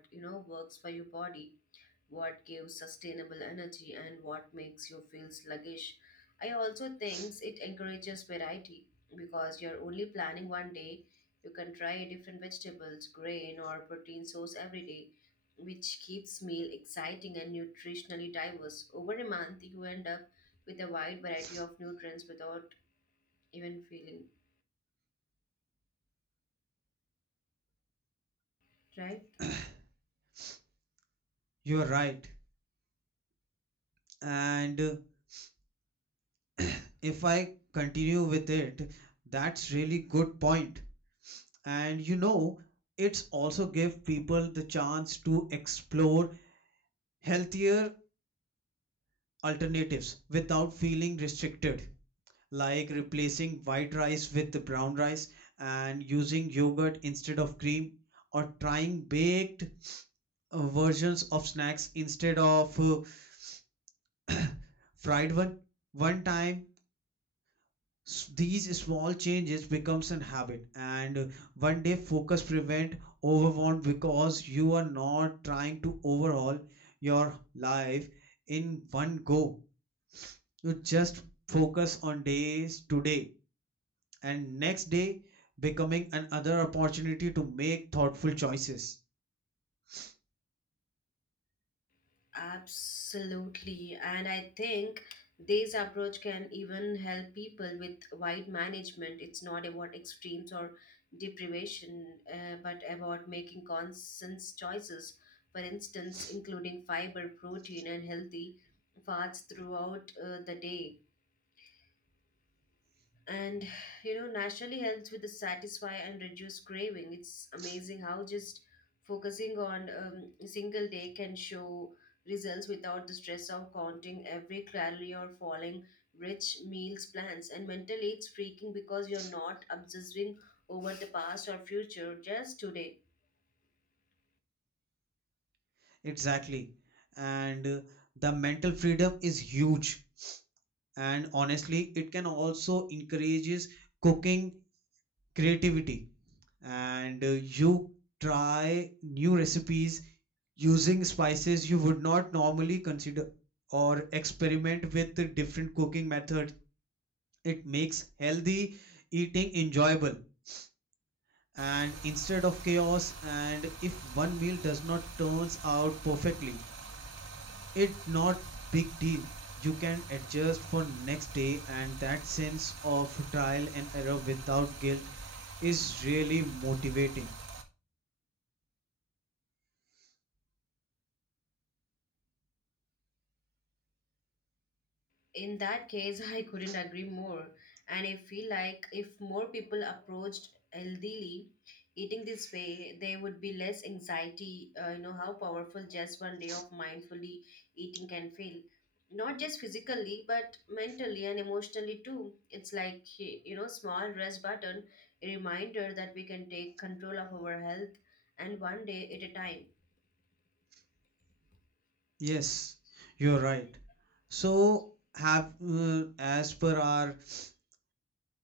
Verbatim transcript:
you know works for your body, what gives sustainable energy, and what makes you feel sluggish. I also think it encourages variety because you're only planning one day. You can try different vegetables, grain, or protein source every day, which keeps meal exciting and nutritionally diverse. Over a month, you end up with a wide variety of nutrients without even feeling right. You're right. And uh, if I continue with it, that's really good point. And you know, it's also give people the chance to explore healthier alternatives without feeling restricted, like replacing white rice with the brown rice and using yogurt instead of cream, or trying baked uh, versions of snacks instead of uh, fried one. One time s- these small changes becomes an habit, and uh, one day focus prevent overwhelm because you are not trying to overhaul your life in one go. You just focus on days today, and next day becoming another opportunity to make thoughtful choices. Absolutely. And I think this approach can even help people with weight management. It's not about extremes or deprivation, uh, but about making conscious choices. For instance, including fiber, protein, and healthy fats throughout uh, the day. And you know naturally helps with the satisfy and reduce craving. It's amazing how just focusing on um, a single day can show results without the stress of counting every calorie or following rich meals plans. And mentally it's freaking because you're not obsessing over the past or future, just today. Exactly. And uh, the mental freedom is huge. And honestly, it can also encourages cooking creativity. And uh, you try new recipes using spices you would not normally consider, or experiment with the different cooking methods. It makes healthy eating enjoyable and instead of chaos. And if one meal does not turns out perfectly, it's not big deal. You can adjust for next day, and that sense of trial and error without guilt is really motivating. In that case, I couldn't agree more. And I feel like if more people approached healthily eating this way, there would be less anxiety. Uh, you know how powerful just one day of mindfully eating can feel, not just physically but mentally and emotionally too. It's like you know small rest button, a reminder that we can take control of our health and one day at a time. Yes, you're right. So have uh, as per our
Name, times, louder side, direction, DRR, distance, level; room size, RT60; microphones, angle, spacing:
voice 1, 0.0-8.8 9.1-11.0 11.4-15.1 15.6-20.2 20.7-22.6 23.5-24.2 28.9-29.2 92.3-108.5 109.1-110.9 111.6-111.7 113.3-118.5 119.1-125.8 126.1-132.9 185.3-198.6 199.1-207.9 208.4-209.7 212.9-213.0, left 3 dB, 45° left, 6 dB, 1.5 m, -40 dB
voice 2, 29.4-29.7 30.4-30.6 31.7-32.2 34.2-35.0 35.3-35.5 36.6-37.5 37.7-39.1 39.3-40.7 41.2-42.5 43.0-46.3 47.2-47.9 49.4-51.9 52.5-57.9 58.3-59.5 59.8-60.0 60.5-63.6 64.3-64.5 65.0-65.5 65.9-66.6 68.1-72.9 73.2-76.6 77.0-78.0 78.5-79.5 80.1-80.3 80.6-81.1 81.5-83.3 84.2-85.1 85.6-88.9 89.9-90.1 106.1-106.3 117.6-117.8 129.2-129.3 136.0-136.6 137.2-137.8 138.2-140.4 141.0-144.5 145.4-146.0 146.6-147.8 148.2-150.0 150.6-153.2 153.7-156.5 157.4-160.2 160.5-160.7 161.5-166.6 167.7-168.4 168.7-169.3 169.6-175.0 175.6-177.3 196.5-196.6 212.2-212.7 213.0-213.7 214.3-214.8 215.1-217.5, right 2 dB, 50° right, 9 dB, 1.1 m, -31 dB
Stream, 161.6-177.6, right 3 dB, 75° right, 1.9 m, -45 dB
11.5 x 4.2 x 3.9 m, 0.28 s
head